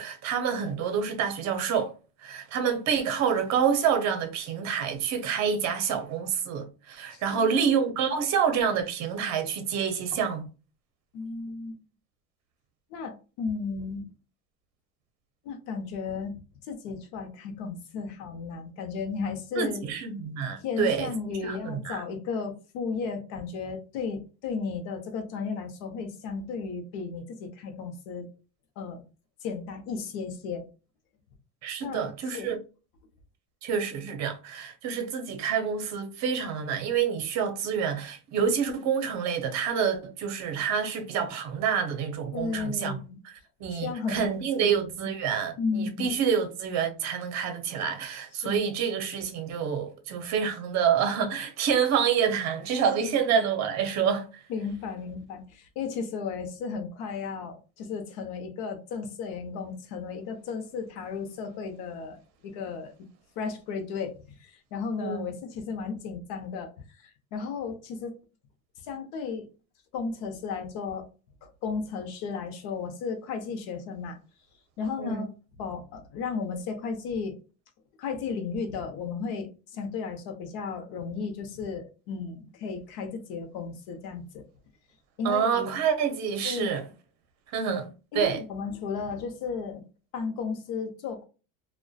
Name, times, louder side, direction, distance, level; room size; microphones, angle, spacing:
voice 1, 0.0-1.9 2.2-10.5 19.6-21.1 21.4-22.0 31.6-32.6 33.6-43.0 43.6-54.3 65.0-65.2 75.0-75.2 85.2-86.8 87.5-87.9 88.1-88.4, right 7 dB, 40° right, 0.7 m, -27 dB
voice 2, 7.1-7.7 11.1-11.8 12.9-14.1 15.4-16.4 16.7-19.8 20.6-28.3 28.8-29.0 29.4-30.6 31.8-32.5 42.3-43.2 43.7-45.1 45.6-46.1 48.4-48.6 53.2-53.4 54.5-62.2 62.4-62.9 63.4-66.7 67.0-68.2 68.8-69.5 69.9-71.1 71.4-74.2 74.8-75.3 75.6-77.4 78.0-84.4 85.2-85.8 86.4-86.8 88.1-89.8 90.1-91.3, left 5 dB, 60° left, 0.8 m, -34 dB
2.4 x 2.3 x 2.3 m
supercardioid pair, 130°, 41 cm